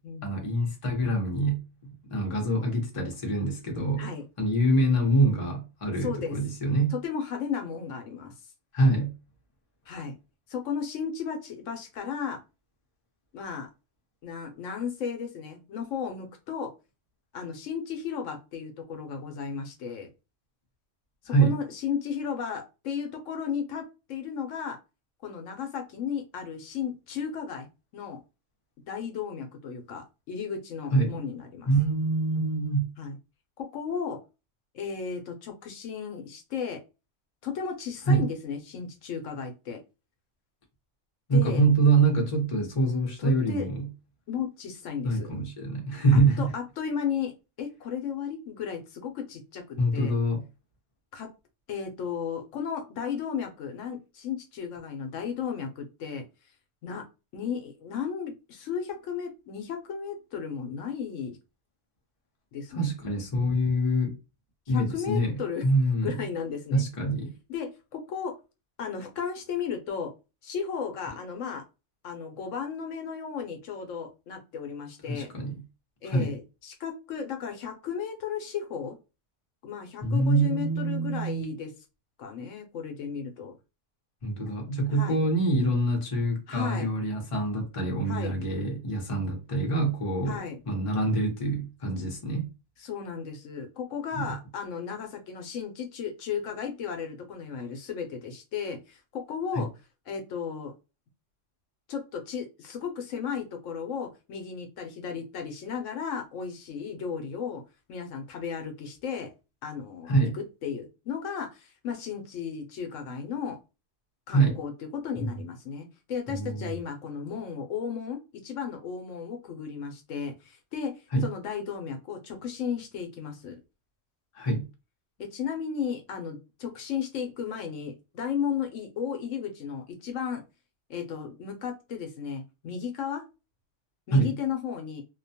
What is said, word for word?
あの、インスタグラムに、あの、画像を上げてたりするんですけど、はい。あの、有名な門があるところですよね。とても派手な門があります。はい。はい。そこの新千葉橋から、まあ、な南西ですね、の方を向くと、あの、新地広場っていうところがございまして、そこの新地広場っていうところに立っているのが、この長崎にある新中華街の大動脈というか、入り口の門になります。はい。はい、ここを、えーと、直進して、とても小さいんですね、はい、新地中華街って。なんか本当だ、なんかちょっと想像したよりも、もう小さいんです。ないかもしれない。あっと、あっという間に、え、これで終わりぐらいすごくちっちゃくて。本当だ。かえーと、この大動脈、新地中華街の大動脈ってなに何数百メにひゃくメートルもないですね。確かにそういうイメージですね。ひゃくメートルぐらいなんですね。確かに。で、ここあの俯瞰してみると四方があのまああのごばんの目のようにちょうどなっておりまして、確かに。はい、えー、四角だからひゃくメートル四方。まあひゃくごじゅうメートルぐらいですかね、これで見ると。本当だ。じゃあここにいろんな中華料理屋さんだったり、はい、お土産屋さんだったりがこう、はい、まあ、並んでるという感じですね。そうなんです。ここが、うん、あの長崎の新地 中, 中華街って言われるところのいわゆる全てでして、ここを、はい、えっとちょっとちすごく狭いところを右に行ったり左行ったりしながら美味しい料理を皆さん食べ歩きしてあの、はい、行くっていうのが、まあ、新地中華街の観光っていうことになりますね。はい、で、私たちは今この門を大門一番の大門をくぐりまして、で、はい、その大動脈を直進していきます。はい。でちなみにあの直進していく前に大門のい大入り口の一番えーと向かってですね右側右手の方に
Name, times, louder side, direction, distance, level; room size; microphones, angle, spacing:
voice 1, 0.2-4.1 4.4-6.9 8.7-9.1 21.3-21.5 30.9-31.1 31.7-32.9 38.1-38.2 41.3-43.9 45.0-46.5 49.8-50.4 62.7-64.1 64.7-65.3 65.6-66.3 66.7-67.3 75.1-75.5 76.0-76.3 80.0-81.5 84.2-90.4 90.6-92.5 94.1-94.3 99.5-99.7 110.1-110.4 114.3-114.6 115.1-115.3 116.3-116.7 121.1-121.3 124.3-124.6 134.1-134.4, right 2 dB, 30° left, 0.8 m, -25 dB
voice 2, 6.0-6.4 6.9-8.3 9.9-10.1 10.5-12.4 13.3-13.7 14.2-16.7 17.3-20.1 21.2-24.8 25.2-27.7 27.9-28.2 28.9-31.7 33.0-33.2 33.6-34.2 34.7-36.8 37.4-39.8 41.3-41.6 43.2-43.7 44.3-45.3 46.1-47.3 47.6-50.2 51.1-51.3 51.7-56.2 56.8-57.0 57.3-61.4 62.5-62.9 64.7-65.6 66.0-66.9 67.5-68.3 68.8-70.1 70.4-71.6 72.0-75.3 76.0-79.0 79.6-81.7 82.2-83.5 84.8-85.2 86.5-86.9 88.1-88.3 90.3-90.6 92.8-99.7 100.1-100.7 101.9-107.6 107.9-109.3 109.6-113.6 114.3-123.6 125.2-130.4 130.9-133.2 134.1-135.0, left 7 dB, 80° left, 1.0 m, -34 dB
2.4 x 2.2 x 2.6 m
omnidirectional pair, 1.3 m